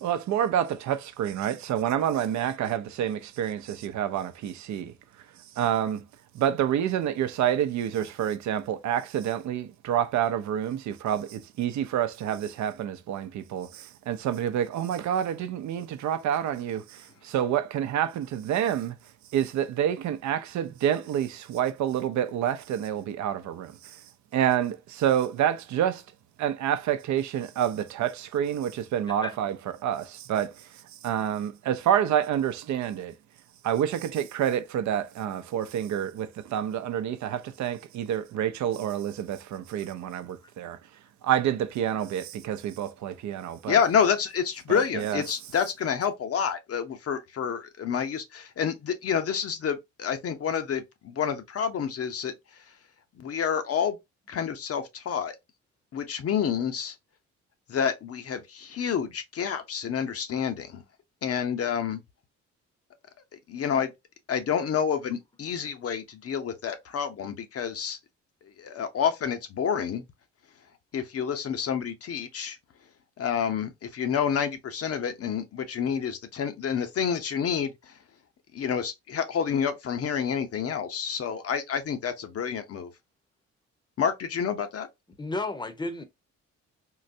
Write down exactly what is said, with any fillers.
Well, it's more about the touch screen, right? So when I'm on my Mac, I have the same experience as you have on a P C. Um, but the reason that your sighted users, for example, accidentally drop out of rooms, you probably it's easy for us to have this happen as blind people. And somebody will be like, oh my God, I didn't mean to drop out on you. So what can happen to them is that they can accidentally swipe a little bit left and they will be out of a room. And so that's just an affectation of the touch screen, which has been modified for us. But um, as far as I understand it, I wish I could take credit for that uh, forefinger with the thumb underneath. I have to thank either Rachel or Elizabeth from Freedom when I worked there. I did the piano bit because we both play piano. But, yeah, no, that's it's brilliant. Yeah. It's that's going to help a lot for for my use. And the, you know, this is the I think one of the one of the problems is that we are all kind of self-taught, which means that we have huge gaps in understanding. And um, you know, I I don't know of an easy way to deal with that problem because often it's boring. If you listen to somebody teach, um, if you know ninety percent of it and what you need is the ten, then the thing that you need, you know, is holding you up from hearing anything else. So I, I think that's a brilliant move. Mark, did you know about that? No, I didn't.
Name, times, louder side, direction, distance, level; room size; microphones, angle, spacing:
voice 1, 0.0-4.9 5.4-6.0 6.3-19.0 19.3-24.0 24.3-26.0 26.4-33.1 33.6-40.8 41.2-43.8 44.9-45.2, right 10 dB, 70° right, 0.6 m, -28 dB
voice 2, 43.7-52.6 53.2-54.0 54.3-55.3 55.9-57.0 57.7-60.8 61.2-62.0 63.5-63.9 64.3-68.0 68.4-70.0 70.9-72.6 73.2-78.0 78.5-82.9 84.0-84.9, left 7 dB, 50° left, 0.8 m, -29 dB
voice 3, 85.2-86.0, left 2 dB, 15° left, 0.7 m, -32 dB
3.8 x 2.1 x 2.6 m
cardioid pair, 90°, 30 cm